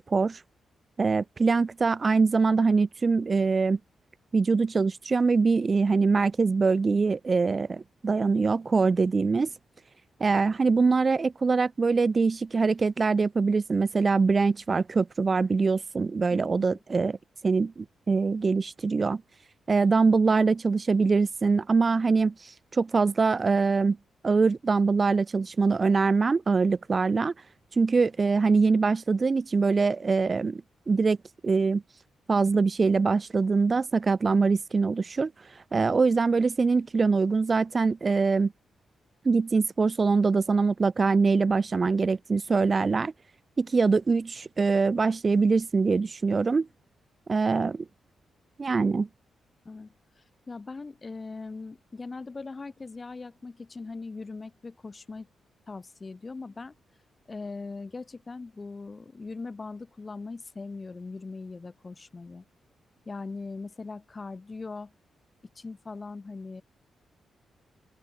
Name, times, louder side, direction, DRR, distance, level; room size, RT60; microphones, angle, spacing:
voice 1, 0.1-0.4 1.0-3.8 4.3-9.5 10.2-17.2 17.4-19.2 19.7-24.0 24.2-27.3 27.7-30.6 30.9-31.2 31.4-31.8 32.3-38.5 39.2-43.1 43.6-46.7 47.3-47.8 48.6-49.1, right 4 dB, 25° right, 0.7 m, -23 dB
voice 2, 16.3-16.8 49.6-49.9 50.5-55.3 55.7-56.7 57.3-62.4 63.1-64.9 65.6-66.6, left 3 dB, 20° left, 2.6 m, -40 dB
open air
wide cardioid pair, 170°, 0 cm